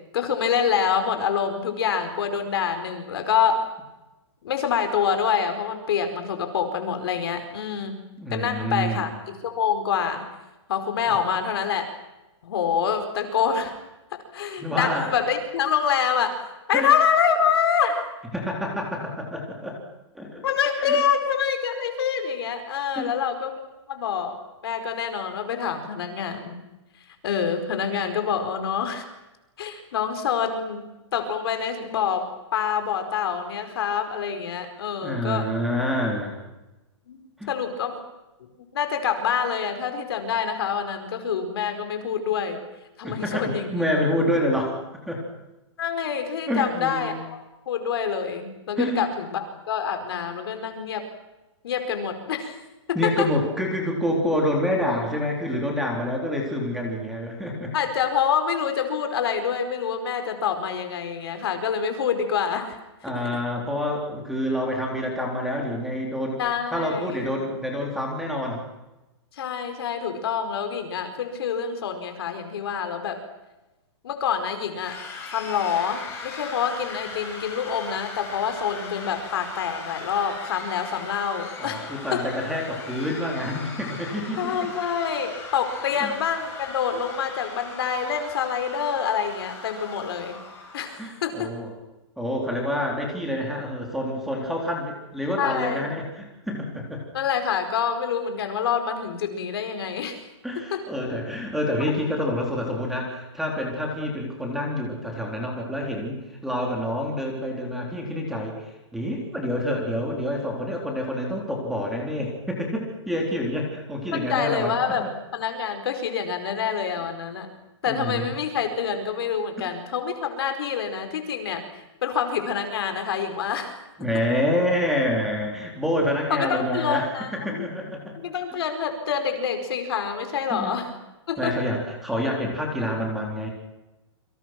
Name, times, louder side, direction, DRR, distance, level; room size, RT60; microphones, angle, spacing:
voice 1, 0.1-3.6 4.4-8.0 8.3-10.2 10.7-11.9 12.4-13.7 14.1-16.4 16.7-18.1 20.4-23.6 23.9-24.4 24.6-26.5 27.2-29.0 29.6-30.8 31.1-32.3 32.5-35.5 37.1-38.0 38.4-42.6 43.0-43.7 45.8-47.4 47.7-51.1 51.6-52.6 52.9-53.3 57.7-62.8 63.3-63.4 66.4-67.2 69.3-73.2 74.0-75.0 75.3-82.3 84.4-90.4 90.7-91.5 95.4-95.9 97.1-100.2 100.6-100.8 114.1-115.1 115.3-117.5 117.8-121.6 122.0-123.8 126.3-127.7 128.2-130.9 131.3-131.5, left 7 dB, 55° left, 7 dB, 4.8 m, -26 dB
voice 2, 8.2-9.1 14.6-15.1 16.7-16.9 18.3-19.8 20.1-20.4 20.8-21.0 23.0-23.1 35.0-36.4 37.4-37.5 43.0-44.8 45.1-45.2 46.5-47.2 48.8-49.0 52.9-57.7 63.0-66.4 66.7-68.6 81.6-84.6 85.9-86.1 91.0-91.7 92.2-97.0 100.4-115.1 117.9-118.4 124.0-128.2 130.5-130.8 131.4-133.5, left 1 dB, ahead, 0 dB, 3.8 m, -27 dB
sound 1, 74.8-91.1, left 4 dB, 15° left, 6.4 m, -39 dB
29.0 x 25.0 x 6.2 m, 1.0 s
hypercardioid pair, 170°, 16 cm